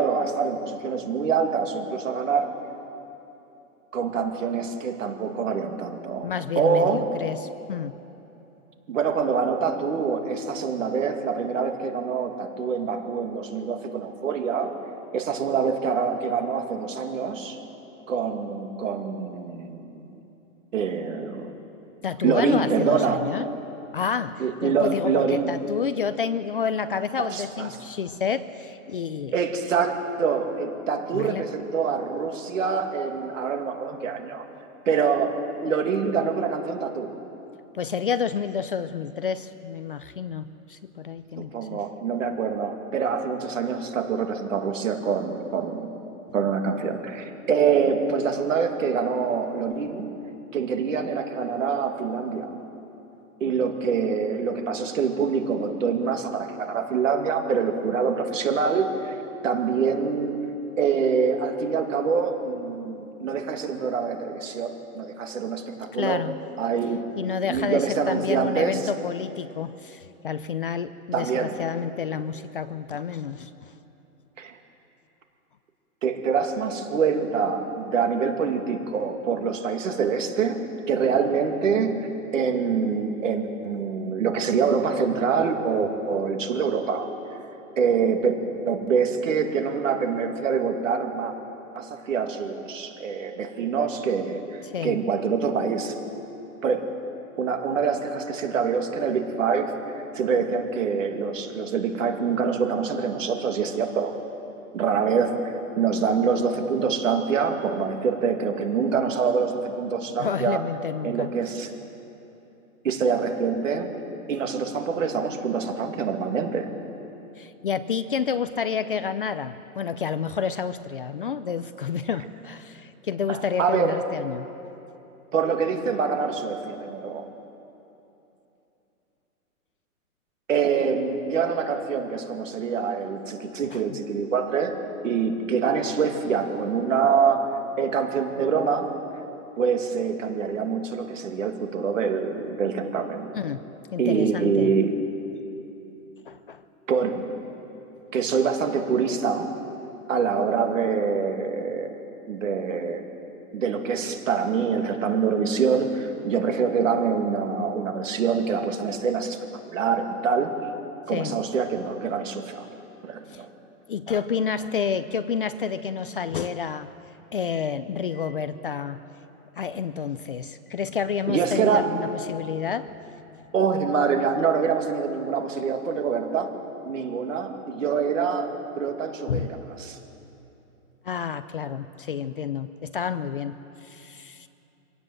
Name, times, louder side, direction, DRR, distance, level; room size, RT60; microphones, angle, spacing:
voice 1, 0.0-2.5 3.9-7.1 8.9-14.7 15.1-17.6 18.1-20.0 20.7-21.5 22.2-23.3 24.4-25.5 27.2-27.7 29.3-34.4 34.9-37.1 41.4-45.9 46.3-50.1 50.5-52.5 53.4-59.1 59.4-60.4 60.8-66.2 66.6-67.1 67.5-68.9 71.1-71.6 74.4-74.6 76.0-80.6 80.9-87.1 87.8-88.4 88.6-91.3 91.7-96.0 96.6-96.9 97.4-104.2 104.7-110.6 111.0-111.7 112.8-113.9 114.3-116.7 123.3-124.0 125.3-127.3 130.5-134.7 135.0-139.0 139.6-143.3 144.0-145.0 146.9-147.2 148.1-149.5 150.1-152.0 152.3-153.1 153.5-159.4 159.7-160.5 161.1-162.7 163.0-163.5 171.3-171.9 173.5-176.5 176.8-180.0, right 6 dB, 60° right, 5 dB, 2.5 m, -25 dB
voice 2, 6.2-7.9 22.0-23.5 23.9-29.3 31.1-31.4 37.7-41.8 65.9-66.4 67.2-73.5 94.7-95.0 110.2-111.3 117.4-124.5 133.7-133.8 143.3-143.6 143.9-144.7 146.3-146.6 161.1-161.4 163.3-163.4 163.9-166.9 167.3-169.0 169.6-172.9 179.3-179.5 181.0-183.5 183.8-184.5, left 7 dB, 40° left, 12 dB, 0.5 m, -29 dB
24.5 x 17.5 x 7.6 m, 3.0 s
hypercardioid pair, 165°, 44 cm